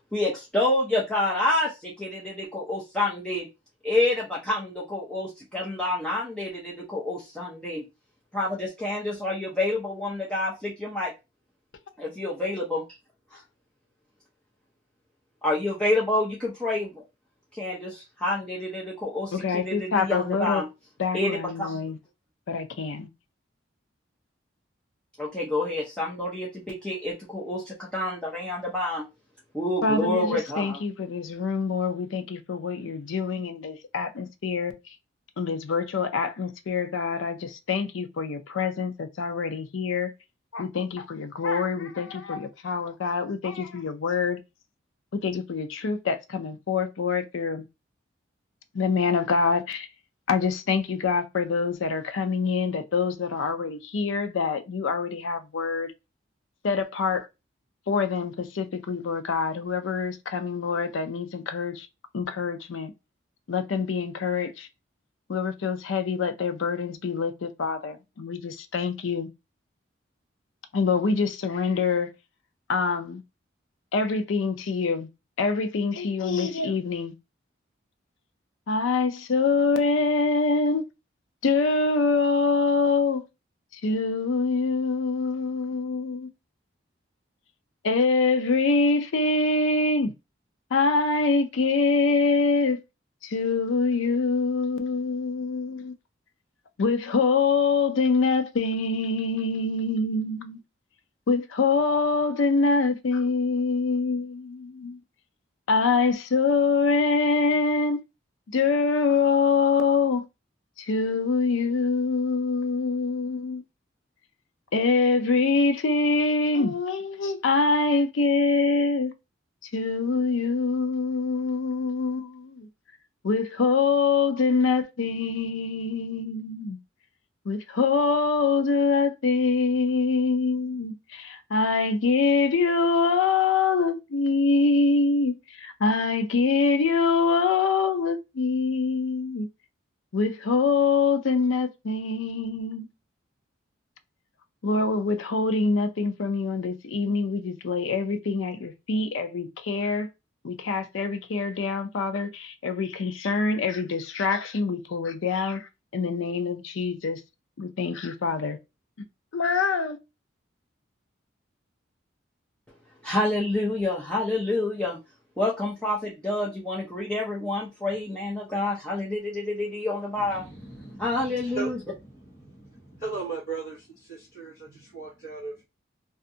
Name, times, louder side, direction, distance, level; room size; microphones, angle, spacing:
voice 1, 0.1-3.5 3.8-7.8 8.3-11.1 12.0-12.8 13.3-13.4 15.4-17.0 17.5-20.7 21.1-21.8 25.2-29.1 29.5-30.8 163.0-165.0 165.4-170.5 171.0-171.8, left 2 dB, 5° left, 0.5 m, -28 dB
voice 2, 19.3-20.6 21.0-22.0 22.5-23.1 29.8-34.7 35.4-40.1 40.5-44.4 45.1-47.7 48.7-49.9 50.3-55.9 56.6-57.3 57.9-61.9 62.1-62.9 63.5-64.7 65.3-69.3 70.7-72.1 72.7-73.2 73.9-75.1 75.4-77.1 78.7-80.9 81.4-83.2 83.8-86.3 87.8-90.1 90.7-92.8 93.2-95.9 96.8-100.6 101.3-105.0 105.7-108.0 108.5-110.3 110.8-113.6 114.7-119.1 119.6-122.7 123.2-126.8 127.5-139.5 140.1-142.9 144.6-150.1 150.4-157.2 157.6-158.6 159.3-160.0, left 4 dB, 85° left, 0.5 m, -25 dB
voice 3, 170.2-175.6, right 3 dB, 40° left, 1.1 m, -38 dB
2.5 x 2.4 x 2.6 m
head